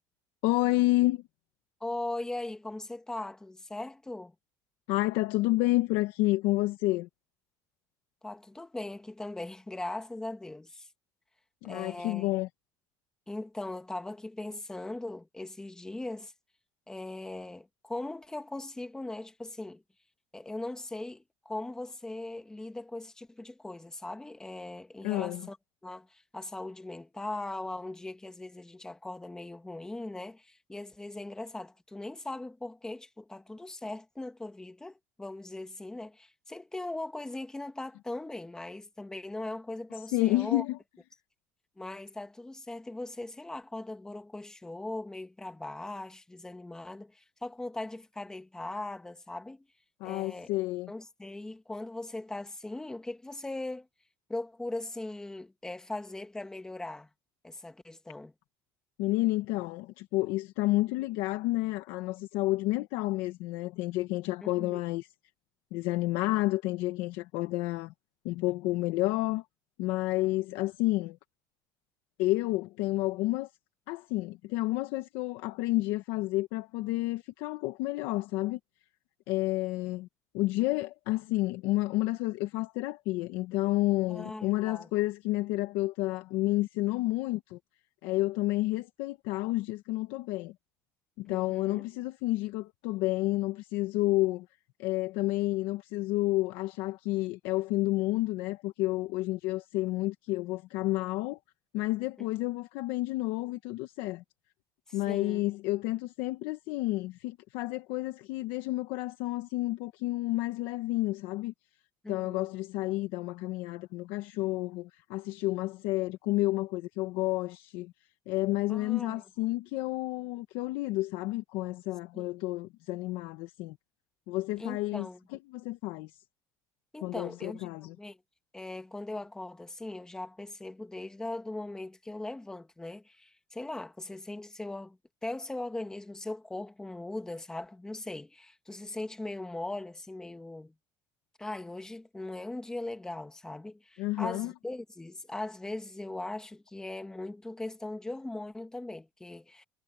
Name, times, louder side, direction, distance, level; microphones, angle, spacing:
voice 1, 0.4-1.2 4.9-7.1 11.6-12.5 25.0-25.5 39.9-40.8 50.0-50.9 59.0-65.1 65.7-67.9 68.2-69.4 69.8-71.2 72.2-73.5 73.9-78.6 79.3-80.1 80.3-87.6 88.0-90.5 91.2-94.5 94.8-101.4 101.7-104.2 104.9-111.5 112.1-117.9 118.3-123.8 124.3-125.1 125.5-126.1 127.0-127.9 144.0-144.5, left 18 dB, 85° left, 1.2 m, -30 dB
voice 2, 1.8-4.3 8.2-10.9 11.6-12.3 13.3-16.3 16.9-19.8 20.3-25.6 25.8-40.6 41.8-49.6 50.0-50.5 50.9-53.9 54.3-57.1 57.4-58.3 64.4-64.8 84.1-84.9 91.3-91.8 104.9-105.4 112.0-112.5 118.7-119.2 122.1-122.3 124.6-125.2 126.9-128.2 128.5-140.7 141.4-149.6, left 2 dB, 10° left, 1.5 m, -39 dB
cardioid pair, 155°, 8 cm